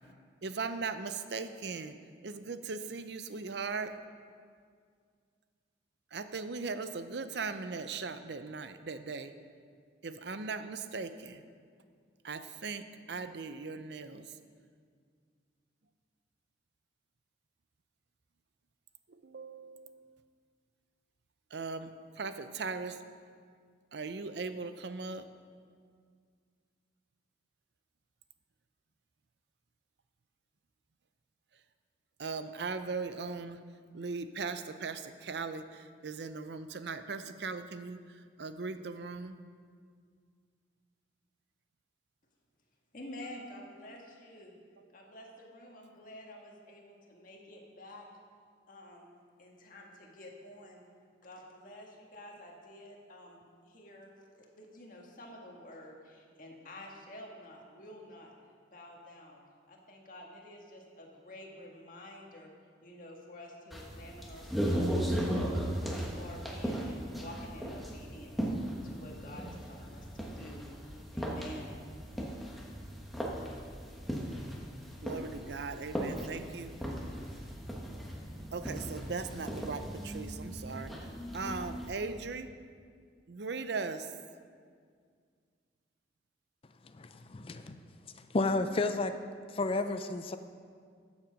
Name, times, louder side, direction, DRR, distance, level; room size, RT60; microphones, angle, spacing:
voice 1, 0.4-1.9 2.2-3.9 6.1-9.3 10.0-11.4 12.2-12.8 13.1-14.3 19.1-20.1 21.5-21.9 22.2-23.0 23.9-25.3 32.2-33.6 33.9-38.0 38.4-39.4 75.0-76.7 78.5-80.9 81.3-82.5 83.3-84.1, right 4 dB, 60° right, 10 dB, 0.6 m, -38 dB
voice 2, 42.9-44.6 44.9-48.1 48.7-50.8 51.2-58.3 58.7-59.4 59.7-62.5 62.8-68.3 68.8-71.8, left 1 dB, 45° left, -1 dB, 1.7 m, -50 dB
sound 1, 63.7-81.9, equal, ahead, 1.2 m, -37 dB
voice 3, 86.9-87.8 88.3-89.1 89.5-90.4, left 3 dB, 30° left, 9 dB, 0.4 m, -31 dB
13.5 x 7.3 x 5.2 m, 2.1 s
head